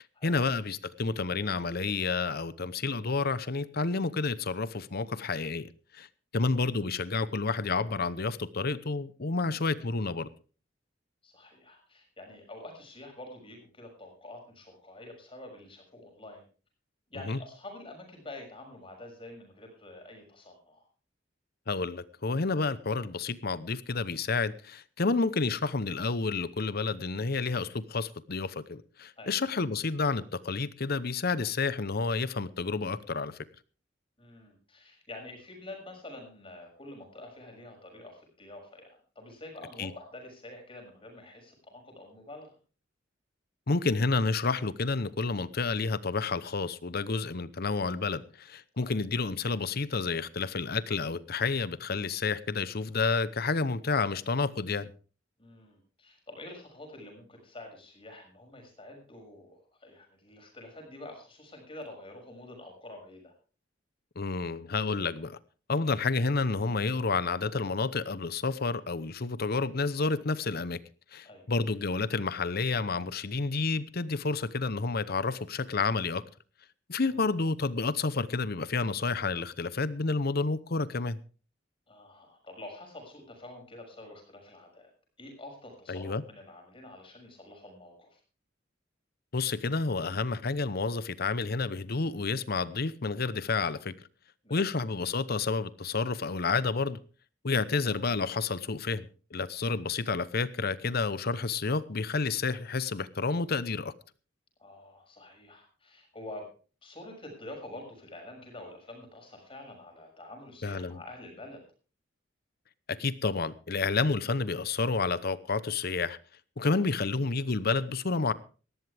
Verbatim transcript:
هنا بقى بيستخدموا تمارين عملية أو تمثيل أدوار عشان يتعلموا كده يتصرفوا في مواقف حقيقية. كمان برضه بيشجعوا كل واحد يعبر عن ضيافته بطريقته ومع شوية مرونة برضه. صحيح. يعني أوقات السياح برضه بييجوا كده بتوقعات مش واقعية بسبب اللي شافوه أونلاين. يعني مهم. أصحاب الأماكن بقى يتعاملوا مع ده إزاي من غير أي تصنع؟ هاقول لك، هو هنا بقى الحوار البسيط مع الضيف كده بيساعد، كمان ممكن يشرحوا من الأول لكل بلد إن هي ليها أسلوب خاص في الضيافة كده. أيوه. الشرح البسيط ده عن التقاليد كده بيساعد السائح إن هو يفهم التجربة أكتر على فكرة. إمم. يعني في بلاد مثلًا كل منطقة فيها ليها طريقة في الضيافة يعني، طب إزاي بقى أكيد. نوضّح ده للسايح كده من غير ما يحس بتناقض أو مبالغة؟ ممكن هنا نشرح له كده إن كل منطقة ليها طابعها الخاص وده جزء من تنوع البلد. ممكن آه. نديله أمثلة بسيطة زي اختلاف الأكل أو التحية بتخلي السائح كده يشوف ده كحاجة ممتعة مش تناقض يعني. إمم. طب إيه الخطوات اللي ممكن تساعد السياح إن هم يستعدوا يعني للاختلافات دي بقى خصوصًا كده لو هيروحوا مدن أو قرى بعيدة؟ إمم، هاقول لك بقى، أفضل حاجة هنا إن هم يقروا عن عادات المناطق قبل السفر أو يشوفوا تجارب ناس زارت نفس الأماكن. أيوه. برضه الجولات المحلية مع مرشدين دي بتدي فرصة كده إن هم يتعرفوا بشكل عملي أكتر. وفي برضه تطبيقات سفر كده بيبقى فيها نصايح عن الاختلافات بين المدن والقرى كمان. أها. طب لو حصل سوء تفاهم كده بسبب اختلاف العادات، إيه أفضل تصرُّف أيوه. من العاملين علشان يصلّحوا الموقف؟ بُص كده، هو أهم حاجة الموظف يتعامل هنا بهدوء ويسمع الضيف من غير دفاع على فكرة، ويشرح ماشي. ببساطة سبب التصرف أو العادة برضه، ويعتذر بقى لو حصل سوء فهم. الاعتذار البسيط على فكرة كده وشرح السياق بيخلي السائح يحس باحترام وتقدير أكتر. آه صحيح. هو صورة الضيافة برضه في الإعلام كده والأفلام بتأثّر فعلًا على تعامل السياح فعلًا. مع أهل البلد. أكيد طبعًا، الإعلام والفن بيأثروا على توقعات السياح، وكمان بيخلوهم ييجوا البلد بصورة معينة.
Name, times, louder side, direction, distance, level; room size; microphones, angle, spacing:
voice 1, 0.0-6.1 6.3-10.3 17.2-17.4 21.7-33.4 39.8-39.9 43.7-54.9 64.2-65.4 65.7-70.8 71.1-76.2 76.9-81.2 85.9-86.2 89.3-93.9 94.5-97.0 97.4-103.9 110.6-111.0 112.9-116.2 116.6-118.3, left 4 dB, 55° left, 0.8 m, -30 dB
voice 2, 11.2-16.4 17.1-20.9 29.2-29.4 34.2-42.5 48.7-49.0 55.4-63.3 71.2-71.4 77.0-77.3 81.9-84.9 85.2-88.2 94.4-94.6 104.6-106.5 106.8-111.6 116.6-116.9, left 1 dB, 30° left, 6.3 m, -47 dB
18.5 x 14.0 x 3.5 m
head